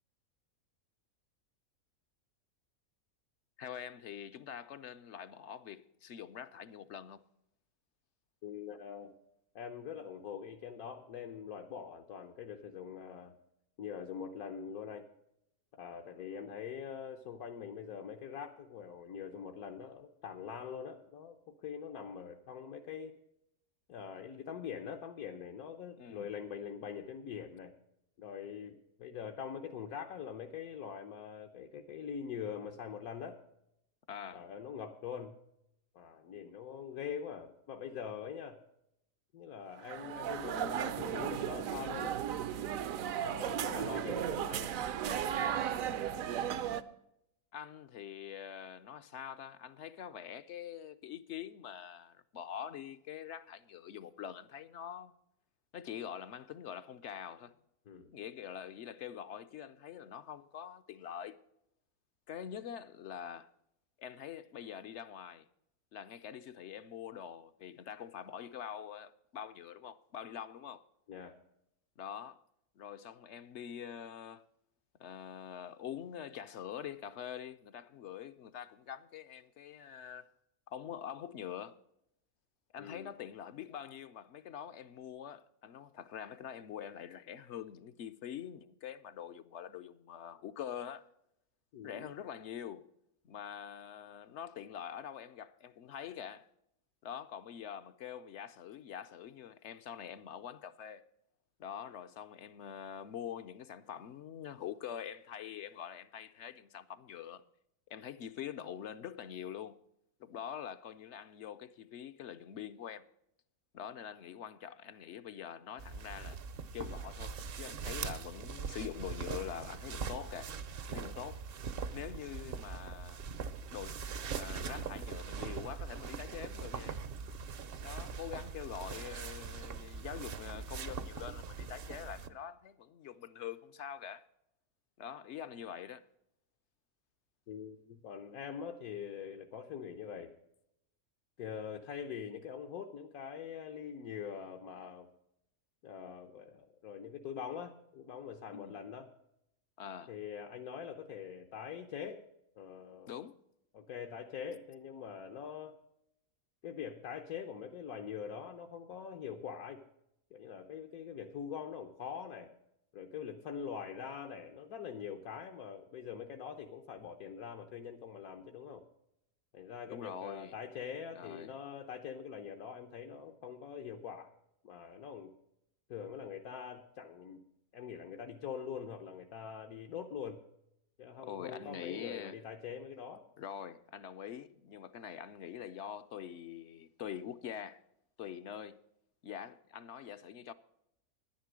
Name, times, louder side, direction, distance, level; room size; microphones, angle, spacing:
voice 1, 3.6-7.2 26.0-26.3 34.1-34.4 47.5-55.1 55.7-57.6 58.1-61.4 62.3-63.5 64.0-65.5 65.9-70.8 72.0-72.4 72.8-74.5 75.0-80.3 80.7-81.8 82.7-91.1 91.8-92.9 93.2-96.5 97.0-101.0 101.6-107.4 107.9-109.8 110.2-113.1 113.7-116.4 116.7-120.6 120.9-121.4 121.9-123.2 123.7-124.1 124.3-127.0 127.8-134.2 135.0-136.1 148.5-148.8 149.8-150.1 153.1-153.4 169.9-170.6 171.1-171.5 181.2-182.3 183.4-187.8 188.2-188.8 189.2-190.5, left 9 dB, 65° left, 0.8 m, -45 dB
voice 2, 8.4-9.1 9.5-13.3 13.8-15.1 15.7-23.2 23.9-27.7 28.2-33.4 34.3-35.4 35.9-38.6 39.3-42.2 43.2-44.7 45.0-45.6 57.9-58.1 71.1-71.3 82.8-83.1 91.7-92.1 137.5-140.3 141.4-145.1 145.8-149.1 150.1-152.2 152.5-153.1 153.7-155.7 156.6-159.8 160.3-162.5 162.9-168.8 169.5-174.3 174.6-175.3 175.9-177.4 177.7-180.4 181.0-183.2, left 7 dB, 80° left, 1.3 m, -44 dB
sound 1, 39.8-46.8, right 9 dB, 70° right, 1.0 m, -35 dB
sound 2, 115.8-132.3, right 6 dB, 50° right, 0.7 m, -42 dB
10.5 x 10.5 x 6.1 m
omnidirectional pair, 1.5 m